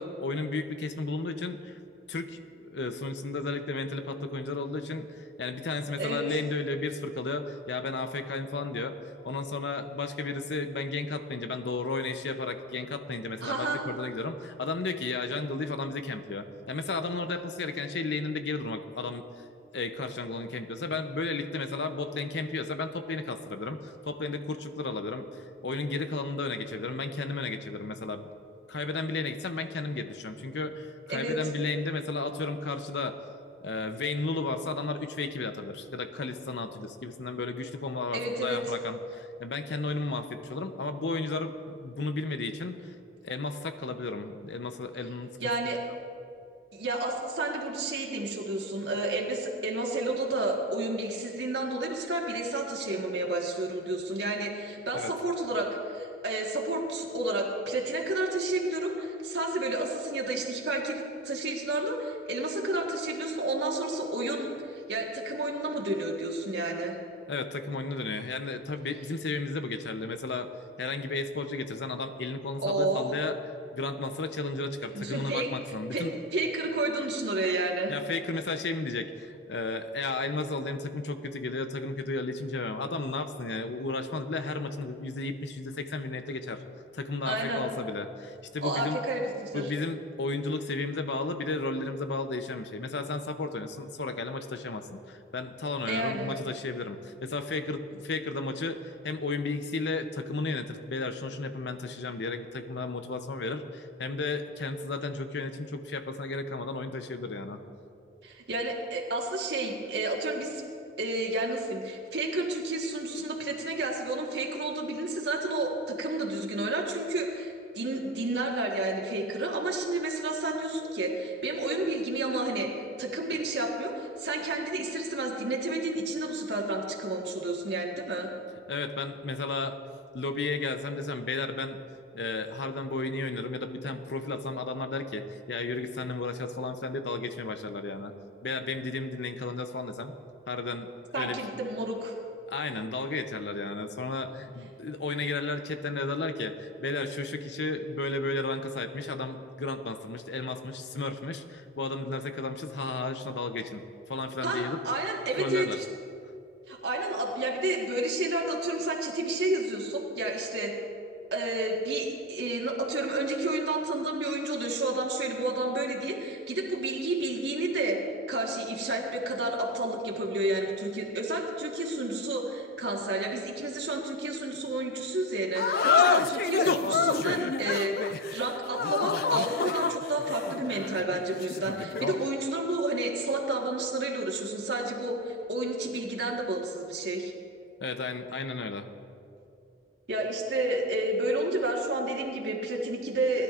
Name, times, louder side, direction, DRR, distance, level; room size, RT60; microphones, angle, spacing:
voice 1, 0.0-1.8 2.1-19.4 19.7-28.3 28.7-33.2 33.6-42.9 43.2-45.4 54.9-55.1 67.3-70.5 70.8-73.4 73.7-76.1 77.9-86.6 86.9-89.0 89.5-107.6 128.7-129.8 130.1-131.8 132.1-138.1 138.4-140.1 140.5-141.4 142.5-153.8 154.1-154.8 155.4-155.8 187.8-188.9, left 3 dB, 85° left, 9 dB, 0.7 m, -33 dB
voice 2, 13.4-13.8 31.1-31.4 38.1-38.6 45.4-45.8 46.7-67.0 72.6-73.1 74.9-75.5 75.9-76.0 76.3-77.9 87.3-87.7 88.6-89.7 95.9-96.3 108.2-110.6 111.0-122.7 123.0-128.3 141.1-142.1 154.4-155.8 156.7-160.7 161.3-168.0 168.3-187.3 190.1-193.4, right 2 dB, 85° right, 0 dB, 1.5 m, -31 dB
sound 1, 175.5-182.3, left 5 dB, 55° left, 0.3 m, -27 dB
20.0 x 11.5 x 2.5 m, 2.6 s
head